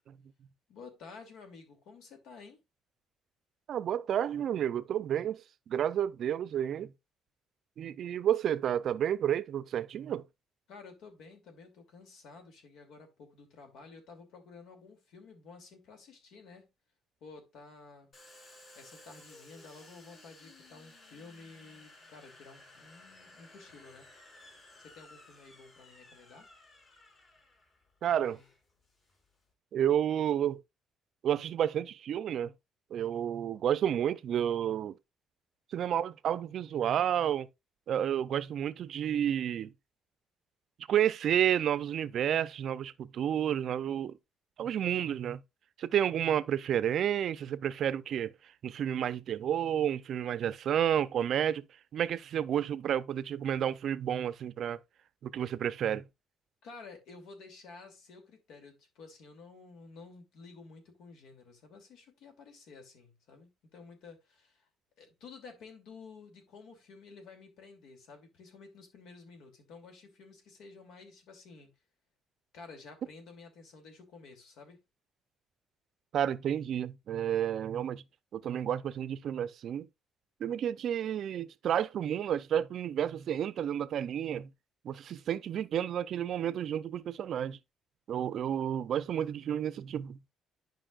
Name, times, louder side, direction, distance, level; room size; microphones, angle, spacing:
voice 1, 0.7-2.6 10.7-16.7 17.2-18.1 18.8-24.1 24.8-26.5 56.6-64.7 65.0-71.7 72.5-74.8, left 4 dB, 75° left, 2.7 m, -52 dB
voice 2, 3.7-5.4 5.7-6.9 7.8-10.2 28.0-28.4 29.7-30.6 31.2-32.5 32.9-35.0 35.7-37.5 37.9-39.7 40.9-44.2 44.6-45.4 45.8-48.3 48.6-51.6 51.9-54.8 55.2-56.0 76.1-78.0 78.3-79.9 80.4-84.5 84.8-87.6 88.1-90.2, right 10 dB, 55° right, 0.5 m, -31 dB
Domestic sounds home sounds, 18.1-29.5, left 2 dB, 40° left, 3.6 m, -57 dB
11.0 x 5.3 x 2.4 m
cardioid pair, 150°, 0 cm